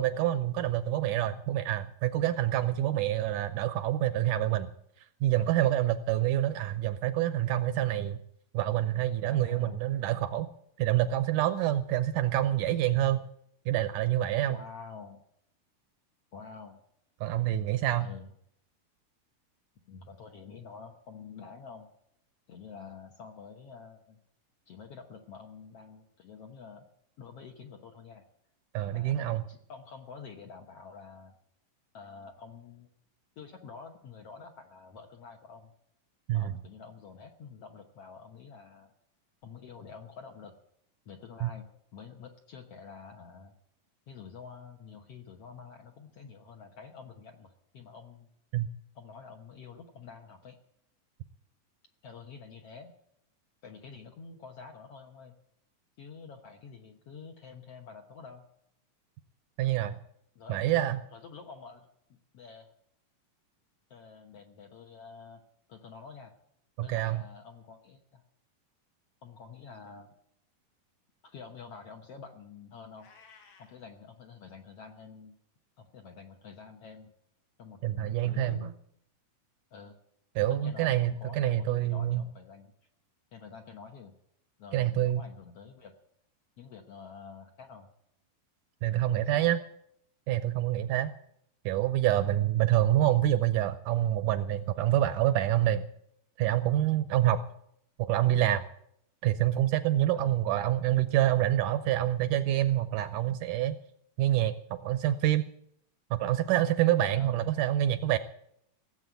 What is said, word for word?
phải có có động lực từ bố mẹ rồi, bố mẹ à phải cố gắng thành công để cho bố mẹ gọi là đỡ khổ, bố mẹ tự hào về mình. Nhưng giờ mình có thêm một cái động lực từ người yêu nữa, à giờ mình phải cố gắng thành công để sau này vợ mình hay gì đó, người yêu mình nó đỡ khổ, thì động lực của ông sẽ lớn hơn, thì ông sẽ thành công dễ dàng hơn. Cái đại loại là như vậy đấy không? Wow. Wow. Còn ông thì nghĩ sao? Ừ. Còn tôi thì nghĩ nó không đáng không, kiểu như là so với uh, chỉ với cái động lực mà ông đang kiểu như giống như là đối với ý kiến của tôi thôi nha, Ờ, ý kiến là ông. ông không có gì để đảm bảo là ờ, ông chưa chắc đó người đó đã phải là vợ tương lai của ông, Ừ. mà ông kiểu như là ông dồn hết động lực vào, ông nghĩ là ông yêu để ông có động lực về tương lai, với với chưa kể là à, cái rủi ro, nhiều khi rủi ro mang lại nó cũng sẽ nhiều hơn là cái ông được nhận mà khi mà ông Ừ. ông nói là ông yêu lúc ông đang học ấy. Theo tôi nghĩ là như thế, tại vì cái gì nó cũng có giá của nó thôi ông ơi, chứ đâu phải cái gì cứ thêm thêm vào là tốt đâu. Tất nhiên rồi. rồi Mà ý là rồi giúp lúc ông mà để ờ, để để tôi ờ, tôi tôi nói nha, ok với lại không? là ông có nghĩ ông có nghĩ là khi ông yêu vào thì ông sẽ bận hơn không, ông sẽ dành ông sẽ phải dành thời gian thêm, ông sẽ phải dành một thời gian thêm cho một Dành thời gian người thêm hả? nữ. Ừ. Kiểu Tất nhiên cái là này có cái này thì một cái tôi gì đó thì ông phải dành thêm thời gian cho nó chứ, cái này rồi nó có tôi ảnh hưởng tới việc những việc ờ, khác không? này tôi không nghĩ thế nhá. Cái này tôi không có nghĩ thế. Kiểu bây giờ mình bình thường đúng không, ví dụ bây giờ ông một mình này, hoặc là ông với bạn ở với bạn ông đi, thì ông cũng ông học hoặc là ông đi làm, thì sẽ cũng sẽ có những lúc ông gọi ông ông đi chơi, ông rảnh rỗi ông sẽ ông sẽ chơi game, hoặc là ông sẽ nghe nhạc, hoặc ông xem phim, hoặc là ông sẽ có ông xem phim với bạn, hoặc là có thể ông nghe nhạc với bạn.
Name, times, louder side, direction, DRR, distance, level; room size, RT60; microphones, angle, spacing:
voice 1, 0.0-4.7 5.2-8.2 8.5-10.5 10.8-13.3 13.7-14.6 17.2-18.1 28.7-29.4 36.3-36.5 41.4-41.5 48.5-48.7 59.6-60.0 60.5-61.0 66.8-67.2 77.8-78.6 80.4-82.2 84.7-85.2 88.8-89.6 90.3-91.1 91.7-95.8 96.4-97.4 98.0-98.6 99.2-103.8 104.2-105.4 106.1-108.2, right 13 dB, 75° right, 12 dB, 2.0 m, -27 dB
voice 2, 9.3-9.8 14.5-15.2 16.3-16.8 18.0-18.3 19.9-21.9 22.5-24.2 24.7-26.9 27.2-28.2 28.9-31.4 31.9-32.9 33.4-35.7 36.3-38.9 39.4-40.5 41.1-43.5 44.1-48.3 49.0-50.6 52.0-52.9 53.6-55.4 56.0-58.4 60.4-62.7 63.9-65.4 65.7-66.3 66.8-68.2 69.2-70.1 71.2-73.1 73.6-75.4 75.8-77.1 77.6-78.7 79.7-80.0 80.5-82.7 83.3-84.2 84.6-85.9 86.6-87.9 89.0-89.5 100.2-100.4 107.0-107.5, left 5 dB, 60° left, 3 dB, 1.7 m, -48 dB
Meow, 72.9-73.8, left 5 dB, 90° left, 4.0 m, -56 dB
17.0 x 8.0 x 9.2 m, 0.72 s
omnidirectional pair, 4.0 m